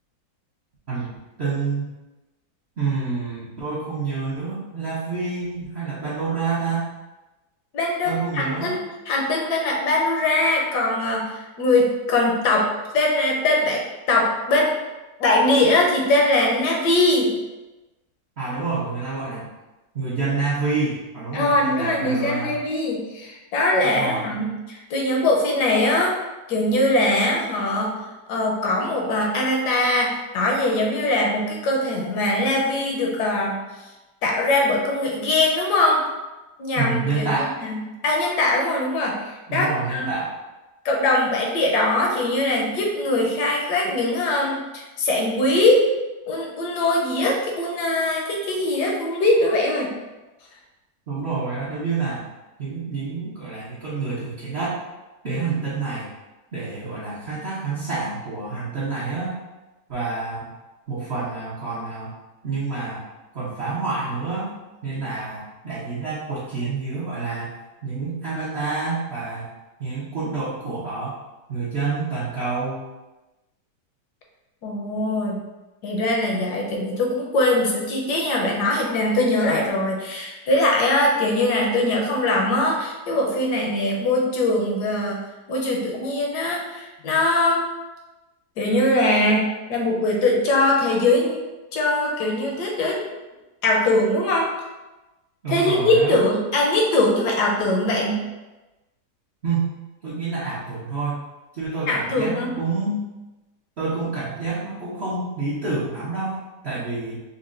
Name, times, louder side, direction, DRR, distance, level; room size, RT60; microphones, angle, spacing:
voice 1, 1.4-1.9 2.8-6.9 8.0-8.8 18.4-19.5 19.9-22.6 23.8-24.4 36.8-37.5 39.5-40.3 51.1-52.2 52.6-54.8 55.2-56.1 56.5-59.4 59.9-60.5 60.9-62.1 62.4-63.0 63.3-64.5 64.8-67.5 67.8-69.4 69.8-71.2 71.5-72.9 95.4-96.2 99.4-99.7 100.0-101.2 101.5-103.0 103.8-107.2, right 4 dB, 50° right, -9 dB, 0.8 m, -28 dB
voice 2, 7.7-12.7 12.9-13.8 14.1-14.7 15.2-17.3 21.3-26.1 26.5-27.9 28.3-33.9 34.2-36.0 36.6-40.1 40.8-45.9 46.3-49.9 74.6-75.4 75.8-85.2 85.5-87.6 88.6-89.4 89.7-91.4 91.7-93.0 93.6-94.5 95.5-98.2 101.9-102.5, left 2 dB, 75° left, -1 dB, 1.2 m, -21 dB
5.3 x 2.1 x 2.5 m, 1.1 s
omnidirectional pair, 1.9 m